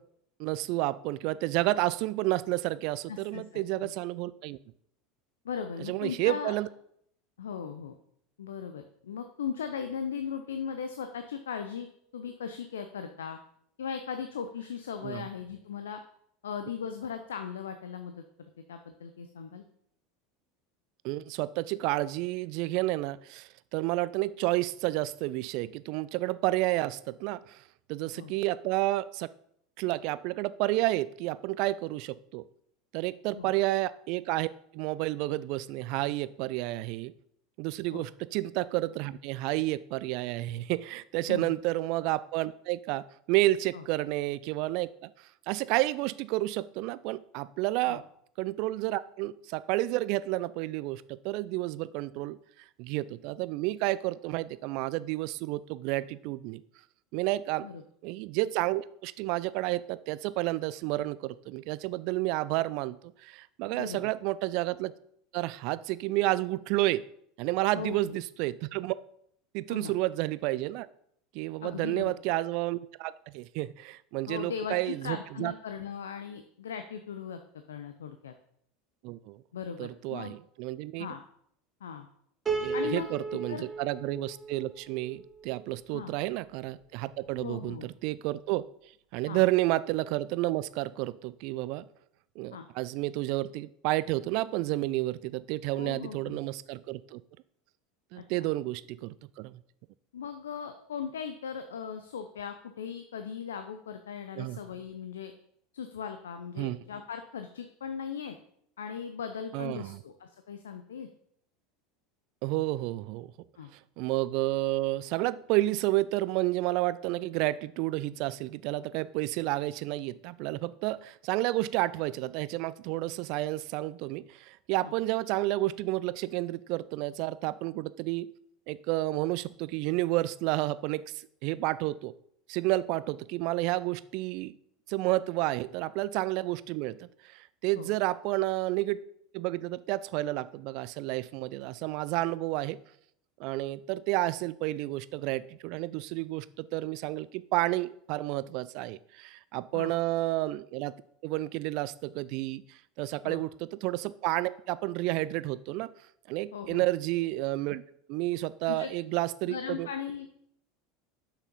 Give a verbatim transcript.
नसू आपण किंवा त्या जगात असून पण नसल्यासारखे असू, तर मग ते नसल्यासारखे. जगाचा अनुभव नाही येत. बरोबर. त्याच्यामुळे हे तुमच्या पहिल्यांदा हो, हो. बरोबर. मग तुमच्या दैनंदिन रुटीनमध्ये स्वतःची काळजी तुम्ही कशी के करता? किंवा एखादी छोटीशी सवय हां. आहे जी तुम्हाला अ, दिवसभरात चांगलं वाटायला मदत करते, त्याबद्दल काही सांगाल? अं, स्वतःची काळजी जे घेणं आहे ना, तर मला वाटतं ना एक चॉईसचा जास्त विषय आहे, की तुमच्याकडे पर्याय असतात ना. तर जसं हो, की आता सटला, की आपल्याकडे पर्याय आहेत, की आपण काय करू शकतो. तर एक तर हो. पर्याय एक आहे, मोबाईल बघत बसणे, हाही एक पर्याय आहे. दुसरी गोष्ट चिंता करत राहणे, हाही एक पर्याय आहे. हो, त्याच्यानंतर मग आपण नाही का मेल चेक हो, करणे किंवा नाही का, अशा काही गोष्टी करू शकतो ना. पण आपल्याला हो. कंट्रोल जर आपण सकाळी जर घेतला ना पहिली गोष्ट, तरच दिवसभर कंट्रोल घेत होता. आता मी काय करतो माहिती आहे का, माझा दिवस सुरू होतो ग्रॅटिट्यूडनी. मी नाही का, बरोबर. मी जे चांगल्या गोष्टी माझ्याकडे आहेत ना, त्याचं पहिल्यांदा स्मरण करतो मी. त्याच्याबद्दल मी आभार मानतो. बघा बरोबर. सगळ्यात मोठा जगातला तर हाच आहे, की मी आज उठलोय आणि मला हा हो, दिवस दिसतोय. तर मग हो तिथून ना. सुरुवात झाली पाहिजे ना, की बाबा अगदी धन्यवाद, की बरोबर. आज बाबा मी जाग आहे. म्हणजे हो, लोकं देवाची काही झोपेत प्रार्थना जात करणं आणि ग्रॅटिट्यूड व्यक्त करणं थोडक्यात. हो, हो. तर बरोबर. तो आहे. मग आणि म्हणजे मी हां, हां. हे आणि हे मग करतो तुम्ही जर म्हणजे "कराग्रे वसते लक्ष्मी" ते आपलं हां. स्तोत्र आहे ना, करा ते हाताकडं हो, बघून, हो. तर ते करतो आणि हां, धरणी मातेला खरं तर नमस्कार करतो, की बाबा अ, हां. आज मी तुझ्यावरती पाय ठेवतो ना आपण जमिनीवरती, तर ते हो, ठेवण्याआधी हो. थोडं नमस्कार करतो. तर तर ते अच्छा. दोन गोष्टी करतो खरं म्हणजे. मग अ, कोणत्या इतर अ, सोप्या, कुठेही कधीही लागू करता येणाऱ्या हं, सवयी म्हणजे सुचवाल का? म्हणजे हं. ज्या फार खर्चिक पण नाहीयेत आणि बदल पण हां. दिसतो, असं काही सांगता येईल? हो, हो, हो, हो. हां. मग अ, सगळ्यात पहिली सवय तर म्हणजे मला वाटतं ना, की ग्रॅटिट्यूड हीच असेल, की त्याला तर काही पैसे लागायचे नाहीयेत. आपल्याला फक्त चांगल्या गोष्टी आठवायच्यात. आता ह्याच्यामागचं थोडंसं सायन्स सांगतो मी, की हां. आपण जेव्हा चांगल्या गोष्टींवर लक्ष केंद्रित करतो ना, याचा अर्थ आपण कुठेतरी एक अ, म्हणू शकतो, की युनिव्हर्सला आपण एक स हे पाठवतो, सिग्नल पाठवतो, की मला ह्या गोष्टीचं महत्त्व आहे. तर आपल्याला चांगल्या गोष्टी मिळतात. तेच हो. जर आपण ते बघितलं तर त्याच व्हायला लागतात बघा अशा लाईफमध्ये. असा माझा अनुभव आहे आणि तर ते असेल पहिली गोष्ट ग्रॅटिट्यूड आणि दुसरी गोष्ट तर मी सांगेल, की पाणी फार महत्त्वाचं आहे. आपण हां. अ, रात्री जेवण केलेलं असतं कधी, तर सकाळी हो. उठतो तर थोडंसं पाण्याने आपण रिहायड्रेट होतो ना आणि एक हो, हो. एनर्जी मिळते. मी स्वतः म्हणजे एक ग्लास तरी गरम कमी पाणी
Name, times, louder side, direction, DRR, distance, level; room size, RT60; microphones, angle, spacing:
voice 1, 0.4-4.6 5.9-6.7 15.0-15.3 21.0-27.6 27.9-29.3 29.8-32.5 32.9-37.1 37.6-48.0 48.4-52.4 52.8-56.6 57.1-57.7 58.0-64.9 65.3-67.0 67.4-68.9 69.5-70.9 71.3-75.5 79.0-79.4 79.8-81.1 82.6-88.6 89.1-91.8 92.4-97.2 98.1-99.6 104.4-104.6 106.6-106.8 109.5-110.0 112.4-113.3 114.0-128.3 128.7-132.1 132.5-134.5 134.9-139.0 139.3-142.8 143.4-150.9 151.2-155.9 156.3-157.8 158.1-159.9, right 18 dB, 55° right, 17 dB, 0.4 m, -30 dB
voice 2, 3.1-3.9 5.4-6.5 7.4-8.0 8.4-11.9 12.1-13.4 13.8-16.0 16.4-19.6 28.2-28.3 33.3-33.5 37.9-38.1 41.3-41.5 43.7-43.8 47.9-48.0 57.6-57.8 63.7-64.1 67.7-68.0 69.7-69.9 71.6-72.2 74.3-77.4 77.7-78.3 79.5-80.3 81.0-81.2 81.8-82.1 82.7-83.1 83.5-83.7 85.9-86.1 87.4-87.9 89.3-89.4 92.5-92.7 95.8-96.4 98.2-98.5 100.1-105.3 105.7-108.4 108.8-111.1 113.6-113.7 124.8-124.9 137.8-137.9 149.7-149.9 153.2-153.4 156.5-156.9 158.7-158.9 159.5-160.3, left 7 dB, 75° left, 8 dB, 0.6 m, -38 dB
Piano, 82.5-85.7, right 4 dB, 25° right, 1.5 m, -35 dB
6.6 x 5.9 x 5.3 m, 0.70 s
figure-of-eight pair, 80°, 0 cm